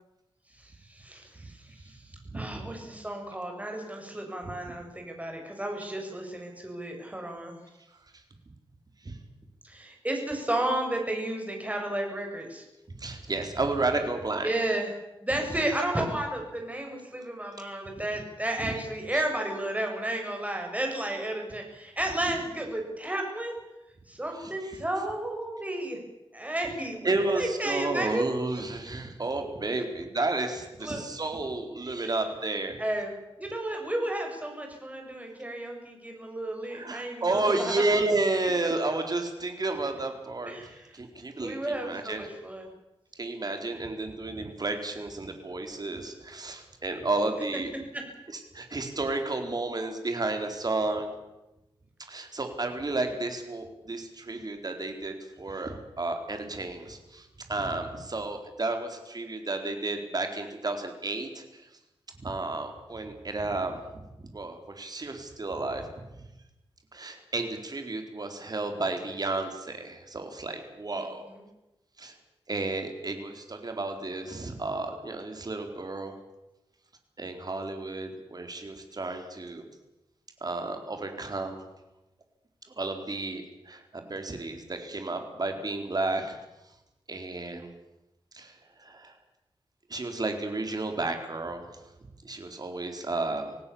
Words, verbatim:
Oh, what is this song called? Now it's gonna slip my mind and I'm thinking about it because I was just listening to it. Hold on. It's the song that they used in Cadillac Records. Yes, I would rather go blind. Yeah, that's it. I don't know why the, the name was slipping my mind, but that that actually everybody love that one. I ain't gonna lie. That's like Etta James. At last good, but that one, something so me. Hey, it was so. Oh baby, that is the Look, soul living up there. And you know what? We would have so much fun doing karaoke, getting a little lit. I ain't oh yeah, I was just thinking about that part. Can, can you believe? We would can you have imagine? So much fun. Can you imagine? And then doing the inflections and the voices and all of the historical moments behind a song. So I really like this whole, this tribute that they did for uh, Etta James. Um, so that was a tribute that they did back in two thousand eight uh, when Etta, well, when she was still alive. And the tribute was held by Beyonce. So it's like, whoa. And it was talking about this, uh, you know, this little girl in Hollywood where she was trying to uh, overcome all of the adversities that came up by being black. And she was like the original black girl. She was always uh,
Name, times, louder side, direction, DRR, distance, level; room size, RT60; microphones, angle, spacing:
voice 1, 0.5-2.1 2.3-7.6 9.6-12.6 14.4-14.9 15.2-23.6 24.1-26.0 26.3-28.3 30.8-31.1 32.0-32.1 32.8-33.1 33.4-37.4 40.5-40.9 41.4-42.7 70.9-71.4, right 1 dB, 15° right, 2 dB, 7.2 m, -32 dB
voice 2, 2.2-2.7 8.1-8.2 9.0-9.2 13.0-14.5 18.1-18.2 18.6-18.7 19.1-19.2 24.4-24.8 27.0-32.8 36.7-42.3 43.1-47.7 48.3-51.1 52.1-61.8 62.2-66.2 66.9-71.3 72.0-72.1 72.5-76.1 77.2-79.6 80.4-81.6 82.7-86.4 86.7-86.8 87.1-87.7 88.3-89.2 89.9-93.6, right 2 dB, 40° right, 5 dB, 4.3 m, -32 dB
26.5 x 18.0 x 7.2 m, 0.97 s
wide cardioid pair, 80°, 10 cm